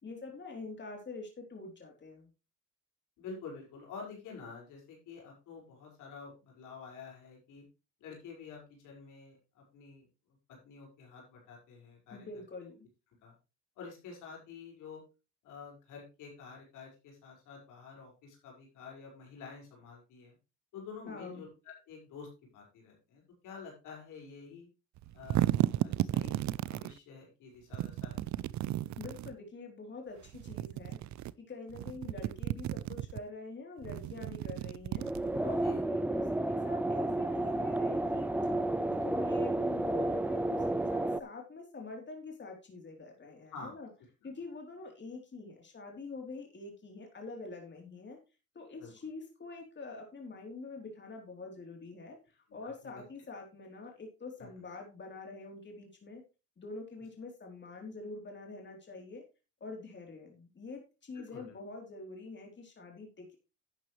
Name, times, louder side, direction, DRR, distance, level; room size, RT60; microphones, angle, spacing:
voice 1, 0.0-2.3 12.1-12.9 21.1-21.4 29.0-31.0 31.4-35.1 35.4-38.4 38.9-40.6 40.9-43.9 44.2-48.2 48.6-56.2 56.6-59.2 59.6-63.4, left 3 dB, 35° left, 1 dB, 3.6 m, -46 dB
voice 2, 3.2-7.6 8.0-10.0 10.5-12.3 13.2-13.3 13.8-15.0 15.4-20.4 20.7-22.3 22.5-24.7 25.1-25.5 25.8-26.4 26.7-28.2 35.6-35.8 43.5-43.7 48.8-48.9 52.6-53.0 54.4-54.5 61.1-61.5, left 5 dB, 90° left, -1 dB, 5.7 m, -49 dB
sound 1, 25.0-26.9 27.7-29.3 30.3-31.3 31.7-33.2 33.8-35.6, right 14 dB, 70° right, 0.5 m, -34 dB
sound 2, 35.0-41.2, right 1 dB, 5° right, 0.5 m, -31 dB
11.5 x 9.3 x 3.2 m, 0.30 s
cardioid pair, 90°, 30 cm